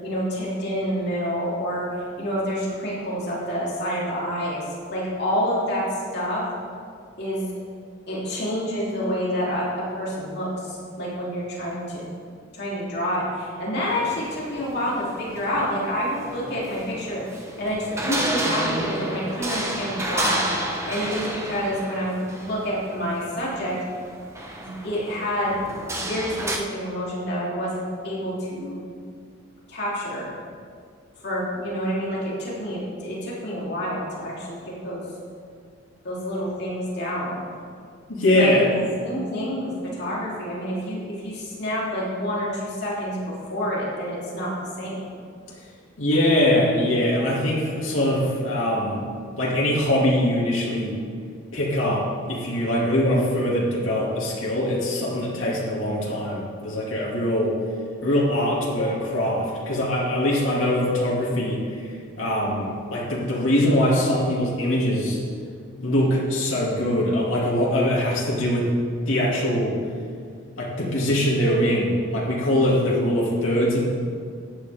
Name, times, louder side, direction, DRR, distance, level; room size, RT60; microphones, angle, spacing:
voice 1, 0.0-1.9 2.2-4.6 4.9-6.5 7.2-7.4 8.1-12.0 12.5-17.2 17.6-20.5 20.8-23.8 24.6-25.6 26.0-28.8 29.7-30.3 31.2-35.0 36.0-37.4 38.4-45.0, equal, 55° left, -6 dB, 3.1 m, -28 dB
sound 1, 13.9-26.6, right 1 dB, 15° right, 0.9 m, -31 dB
voice 2, 38.1-38.7 46.0-49.0 49.4-51.0 51.5-57.5 58.0-65.2 65.8-68.7 69.1-69.8 70.6-73.8, left 1 dB, 80° left, -5 dB, 2.3 m, -22 dB
14.0 x 9.7 x 3.5 m, 2.2 s
head